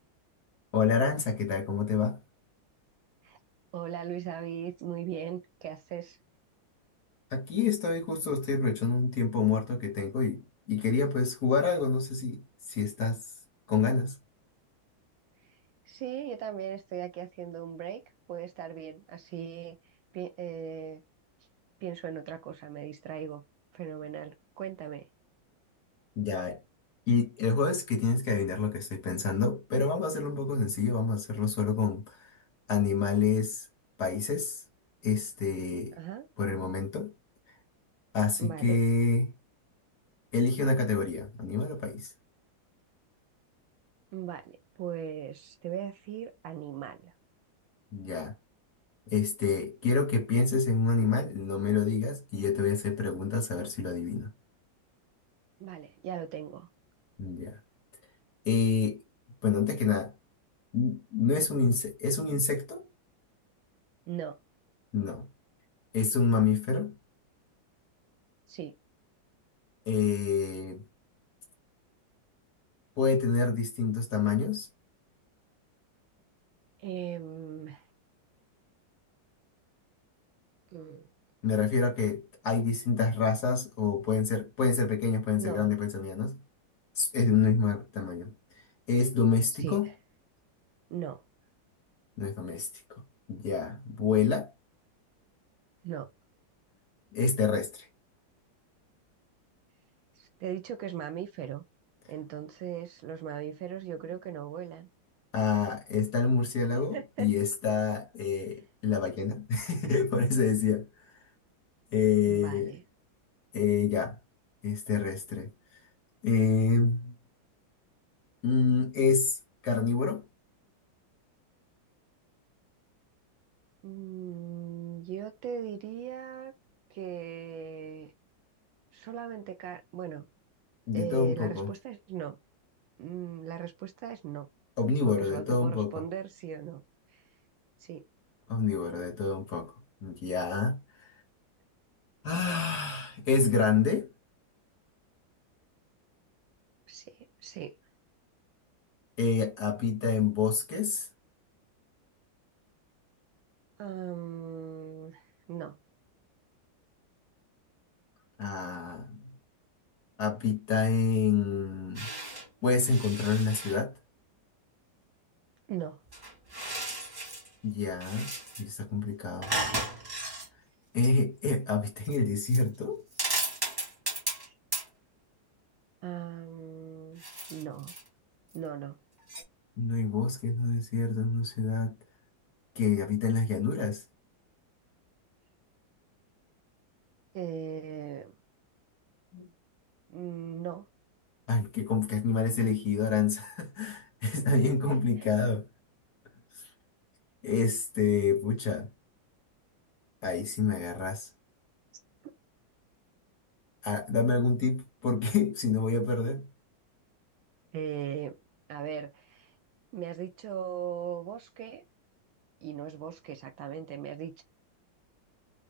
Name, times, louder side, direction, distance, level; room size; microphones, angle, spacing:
voice 1, 0.7-2.2 7.3-12.4 12.7-13.2 13.7-14.2 26.2-26.6 27.1-32.0 32.7-33.6 34.0-34.6 35.0-36.0 36.4-37.1 38.1-39.3 40.3-42.1 47.9-48.3 49.1-54.3 57.2-57.6 58.4-59.0 59.4-60.1 60.7-62.8 64.9-65.3 65.9-67.0 69.9-70.8 73.0-74.7 81.4-86.4 87.0-88.3 88.9-89.9 92.2-92.7 93.3-94.5 97.1-97.9 105.3-110.9 111.9-112.8 113.5-114.2 114.6-115.5 116.2-117.1 118.4-119.4 119.6-120.2 130.9-131.7 134.8-136.0 138.5-139.7 140.0-140.8 142.2-144.1 149.2-151.1 158.4-159.3 160.2-162.1 162.6-163.9 167.6-169.5 170.9-173.0 179.8-181.9 182.7-184.0 189.3-189.5 191.5-195.6 197.4-198.9 200.2-201.3 203.8-206.5, left 5 dB, 55° left, 1.7 m, -28 dB
voice 2, 3.7-6.2 15.9-19.8 20.1-21.0 21.8-23.4 23.7-25.1 36.0-36.3 38.4-38.8 44.1-47.1 55.6-56.7 64.1-64.4 68.5-68.8 76.8-77.9 80.7-81.1 85.4-85.7 89.6-89.9 90.9-91.2 95.8-96.1 100.2-101.6 102.1-104.9 106.7-107.3 108.6-108.7 112.3-112.8 123.8-126.5 126.9-128.1 128.9-130.3 130.9-132.4 133.0-134.5 135.0-136.8 137.1-137.2 137.8-138.0 146.9-147.7 153.8-155.8 165.7-166.0 174.3-174.5 176.0-177.2 177.5-177.9 178.5-179.0 187.3-188.3 190.1-190.9 194.9-195.3 207.7-208.4 208.7-209.5 209.9-211.8 212.6-214.4, right 9 dB, 85° right, 1.3 m, -39 dB
sound 1, 161.9-162.5 162.8-163.8 166.1-167.5 167.9-168.6 169.4-170.5 171.0-171.1 172.0-172.2 172.5-172.7 173.1-174.5 174.7-174.9 177.2-178.1 178.5-178.6 179.3-179.4, right 1 dB, 15° right, 0.8 m, -35 dB
3.5 x 2.4 x 3.2 m
omnidirectional pair, 2.1 m